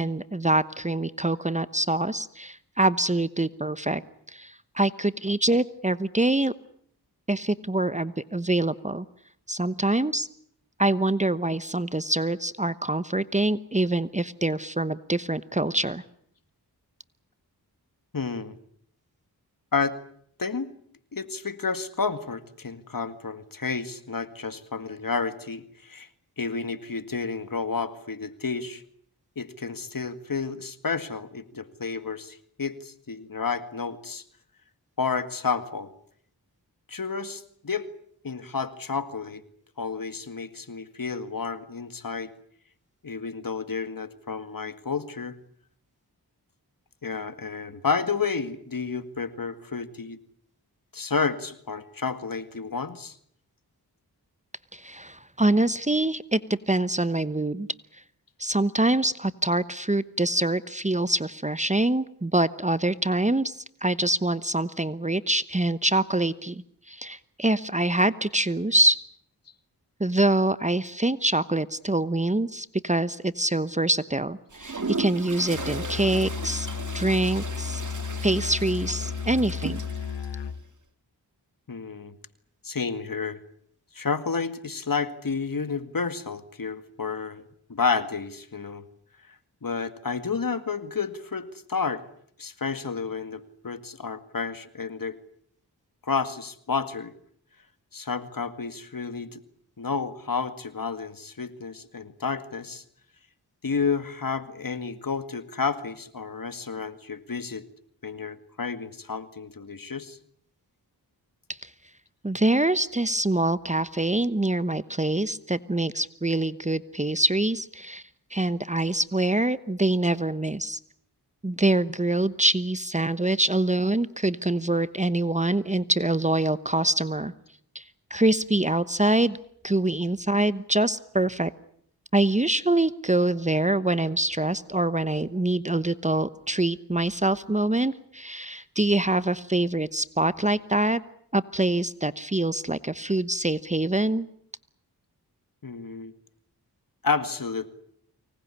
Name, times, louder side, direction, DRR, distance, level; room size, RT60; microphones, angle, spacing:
voice 1, 0.0-4.0 4.3-6.5 7.3-9.1 9.5-10.3 10.8-16.0 54.7-57.7 58.4-69.0 70.0-76.7 76.9-77.8 78.2-79.8 111.5-111.7 112.2-118.0 118.3-120.8 121.4-127.3 127.7-127.8 128.1-129.4 129.6-131.5 132.1-141.0 141.3-144.3, right 1 dB, 20° right, 15 dB, 1.0 m, -25 dB
voice 2, 18.1-18.5 19.7-20.0 20.4-20.7 21.1-26.1 26.4-28.8 29.4-34.2 35.0-35.9 36.9-37.9 38.2-39.4 39.8-42.3 43.0-45.4 47.0-50.2 50.9-53.2 81.7-82.2 82.6-83.4 83.9-87.4 87.7-88.8 89.6-92.0 92.4-95.2 96.0-97.1 97.9-99.4 99.8-102.8 103.6-107.7 108.0-110.2 145.6-146.1 147.0-147.7, left 5 dB, 55° left, 12 dB, 2.0 m, -30 dB
Toilet flush, 74.5-80.3, right 4 dB, 50° right, 2.6 m, -36 dB
Musical instrument, 75.5-80.7, left 6 dB, 90° left, 1.0 m, -33 dB
24.5 x 19.0 x 9.8 m, 0.66 s
cardioid pair, 45°, 40 cm